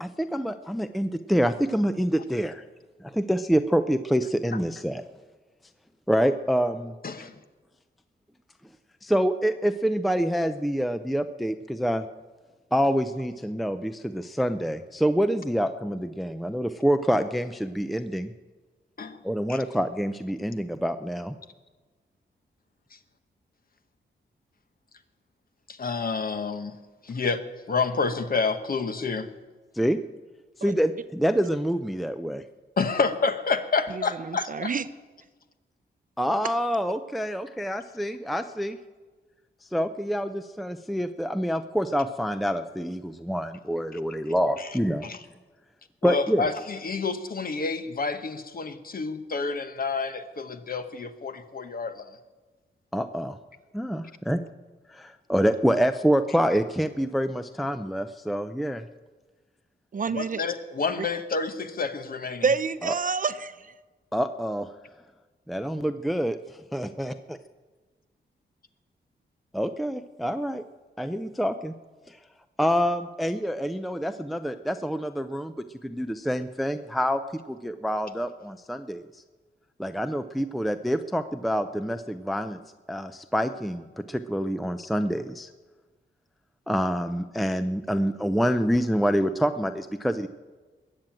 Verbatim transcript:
I think I'm gonna I'm gonna end it there. I think I'm gonna end it there. I think that's the appropriate place to end this at, right? Um, so if, if anybody has the uh, the update, because I, I always need to know because it's Sunday. So what is the outcome of the game? I know the four o'clock game should be ending, or the one o'clock game should be ending about now. Um. Yep. Wrong person, pal. Clueless here. See, see that that doesn't move me that way. I'm sorry. Oh, okay, okay. I see. I see. So, okay, yeah, I was just trying to see if the, I mean, of course, I'll find out if the Eagles won or or they lost, you know. But well, yeah. I see Eagles twenty-eight, Vikings twenty-two, third and nine at Philadelphia forty-four yard line. Uh-oh. Oh, okay. Oh, that, well, at four o'clock, it can't be very much time left, so yeah. One, one minute. minute. One minute, thirty-six seconds remaining. There you go. Uh, uh-oh. That don't look good. Okay, all right. I hear you talking. Um, and yeah, and you know that's another that's a whole nother room, but you can do the same thing. How people get riled up on Sundays. Like I know people that they've talked about domestic violence uh, spiking, particularly on Sundays. Um, and um, one reason why they were talking about it is because it,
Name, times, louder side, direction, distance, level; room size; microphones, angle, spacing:
voice 1, 0.0-2.6 3.0-5.0 6.1-6.9 9.0-12.0 12.7-18.3 19.2-21.3 29.7-30.0 30.6-32.4 36.2-38.8 39.7-45.1 46.0-46.5 52.9-53.4 53.7-54.4 54.9-58.8 62.8-62.9 64.1-64.7 65.5-66.4 66.7-67.4 69.5-70.6 71.0-71.7 72.1-72.2 72.6-75.5 75.8-77.2 77.5-79.1 79.8-82.6 82.9-85.5 86.7-90.3, equal, ahead, 0.5 m, -26 dB
voice 2, 7.0-7.3 19.0-19.2 19.5-19.6 25.8-26.8 27.0-29.3 32.8-34.7 44.6-44.7 45.0-45.2 46.0-52.1 60.2-62.4, left 4 dB, 50° left, 1.1 m, -29 dB
voice 3, 33.9-34.8 59.9-60.5 61.0-61.1 62.4-63.7, right 5 dB, 45° right, 0.6 m, -28 dB
21.0 x 7.6 x 9.0 m
wide cardioid pair, 110°, 20 cm